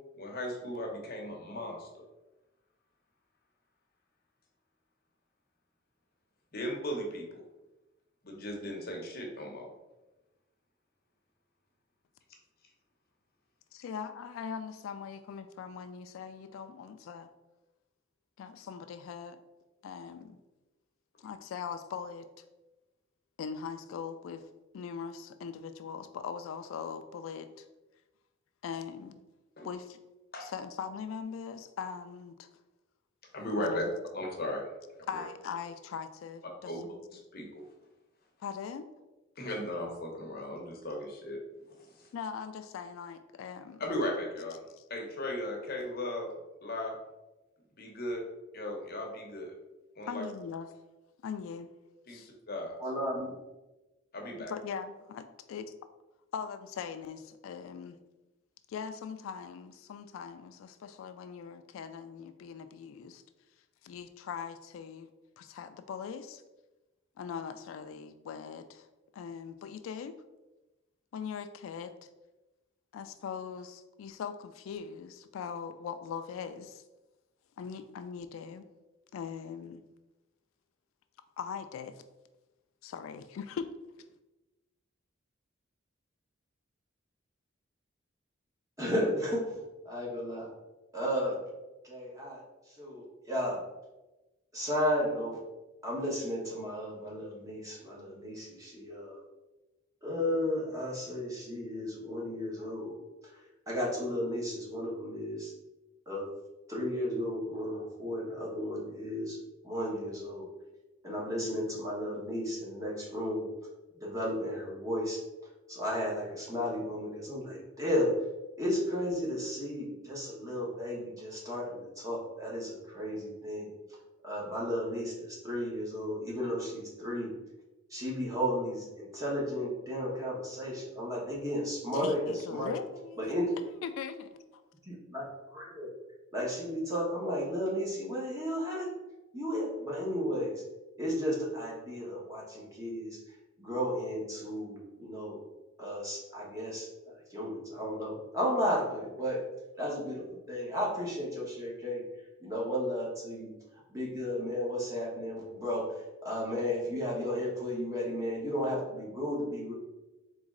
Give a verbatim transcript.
when high school, I became a monster. Didn't bully people, but just didn't take shit no more. Yeah, I understand where you're coming from when you say you don't want to get somebody hurt. Um, I'd say I was bullied in high school with numerous individuals, but I was also bullied um, with certain family members, and I'll be right back. I'm sorry. I I try to I just people. Pardon? No, I'm fucking around. I'm just talking shit. No, I'm just saying, like, um... I'll be right back, y'all. Hey, Trey, uh, K, Love, Live, be good. Yo, y'all be good. One and you, love. And you. Peace to God. I love you. I'll be back. But yeah, it, all I'm saying is, um, yeah, sometimes, sometimes, especially when you're a kid and you're being abused, you try to protect the bullies. I know that's really weird, um, but you do. When you're a kid, I suppose you're so confused about what love is, and you, and you do. Um, I did. Sorry. I ain't gonna lie. Uh, okay, I shoot, yeah. Side note, I'm listening to my uh, my little niece, my little niecey. She uh, uh, I say she is one years old. I got two little nieces. One of them is uh three years old, going on four, and the other one is one years old. And I'm listening to my little niece in the next room developing her voice. So I had like a smiley moment because I'm like, damn, it's crazy to see just a little baby just starting to talk. That is a crazy thing. Uh, my little niece is three years old. Even though she's three, she be holding these intelligent damn conversations. I'm like, they getting smarter and smarter. But in like, like she be talking. I'm like, little niecey, what the hell? How did you? But anyways, it's just the idea of watching kids grow into, you know, us. I guess uh, humans. I don't know. I don't know how to put it, but that's a beautiful thing. I appreciate your share, K. You know, one love to you. Be good, man. What's happening, bro? Uh, man, if you have your input, you ready, man. You don't have to be rude to be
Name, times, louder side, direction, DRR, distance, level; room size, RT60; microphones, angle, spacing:
voice 1, 0.2-2.0 6.5-7.4 8.2-9.7 29.6-29.7 30.3-30.5 33.3-33.8 34.1-34.6 35.1-35.2 36.6-36.8 37.1-37.6 39.4-41.4 42.0-42.1 43.8-44.6 44.9-46.3 46.6-46.9 47.8-48.2 48.5-49.5 50.0-50.2 52.1-52.2 52.5-52.7 54.1-54.5, left 1 dB, 50° left, 1 dB, 0.8 m, -36 dB
voice 2, 13.7-17.3 18.4-19.4 19.8-20.4 21.2-22.3 23.4-24.4 24.7-27.6 28.6-29.2 29.6-30.0 30.4-32.5 33.6-33.9 35.1-36.8 38.4-38.9 42.1-43.8 44.7-44.8 50.1-50.7 51.2-51.7 52.1-52.3 54.5-55.6 56.3-58.0 58.7-63.2 63.8-65.1 65.4-66.4 67.2-68.9 69.1-70.2 71.1-71.9 72.9-76.8 77.6-78.6 79.1-79.8 81.4-82.0 82.8-83.7 131.9-133.4 133.8-134.6, left 6 dB, 85° left, 10 dB, 0.3 m, -41 dB
voice 3, 52.8-53.3 88.8-89.6 89.8-90.5 90.9-91.4 91.8-92.4 92.7-93.6 94.5-95.4 95.8-99.2 100.0-102.9 103.7-105.5 106.1-106.2 106.7-109.4 109.6-110.5 111.0-113.5 114.0-115.2 115.7-118.1 118.6-123.7 124.2-127.3 127.9-132.8 133.2-133.6 134.8-135.3 135.5-135.9 136.3-138.9 139.3-140.6 141.0-143.2 143.6-145.4 145.8-149.4 149.8-150.2 150.5-152.0 152.4-153.5 153.9-159.7, equal, 15° right, -5 dB, 1.2 m, -34 dB
3.9 x 3.1 x 3.6 m, 1.1 s
head